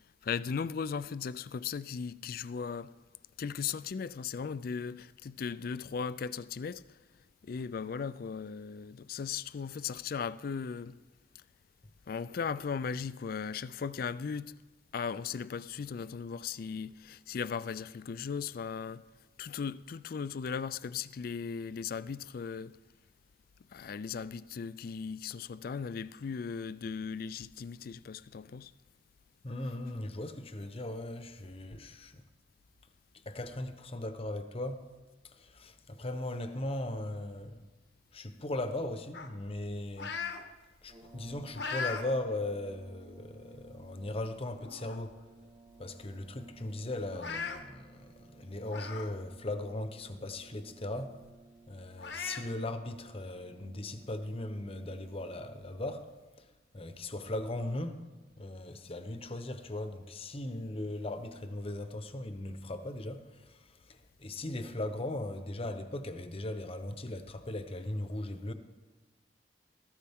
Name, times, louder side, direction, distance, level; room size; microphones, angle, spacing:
voice 1, 0.2-2.9 3.4-7.0 7.4-11.0 12.1-14.5 14.9-19.0 19.4-22.8 23.7-28.7, left 6 dB, 55° left, 0.4 m, -37 dB
voice 2, 29.4-32.2 33.1-34.9 35.2-37.7 38.1-40.1 40.8-45.3 45.8-51.2 51.7-56.1 56.4-56.5 56.7-58.0 58.4-68.5, left 1 dB, 35° left, 0.9 m, -38 dB
sound 1, 39.1-40.4 40.9-42.0 42.5-42.7 43.6-43.7 44.1-44.2 44.5-45.1 45.4-45.5 45.9-46.0 47.0-47.6 48.6-49.1 49.5-49.6 51.2-51.3 52.0-52.4, left 5 dB, 80° left, 1.1 m, -39 dB
sound 2, 40.8-55.9, right 3 dB, 30° right, 1.3 m, -58 dB
16.5 x 14.5 x 3.6 m
head